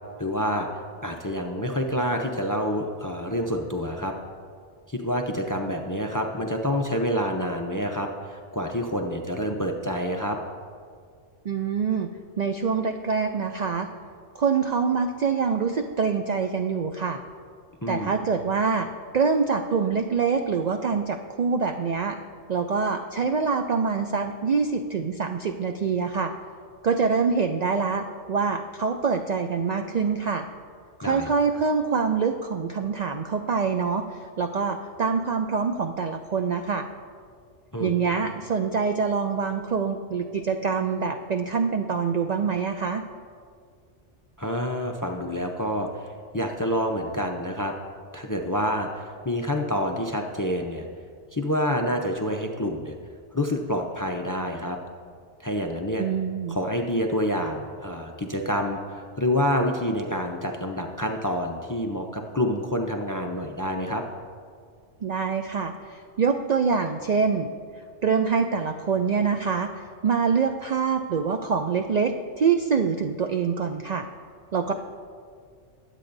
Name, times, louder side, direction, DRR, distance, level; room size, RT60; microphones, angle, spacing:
voice 1, 0.2-0.7 1.0-4.1 4.9-10.4 17.8-18.1 31.0-31.4 37.7-37.9 44.4-47.7 48.1-50.9 51.3-52.9 53.3-54.8 55.4-56.0 56.5-64.0, equal, 25° left, 3 dB, 0.5 m, -27 dB
voice 2, 11.4-12.1 12.4-13.9 14.3-17.2 17.9-18.9 19.1-22.2 22.5-26.3 26.8-30.5 31.0-34.0 34.4-36.9 37.8-43.0 56.0-56.6 65.0-67.5 68.0-74.0 74.5-74.7, right 5 dB, 60° right, 5 dB, 0.4 m, -25 dB
21.5 x 8.3 x 2.6 m, 2.1 s
omnidirectional pair, 1.2 m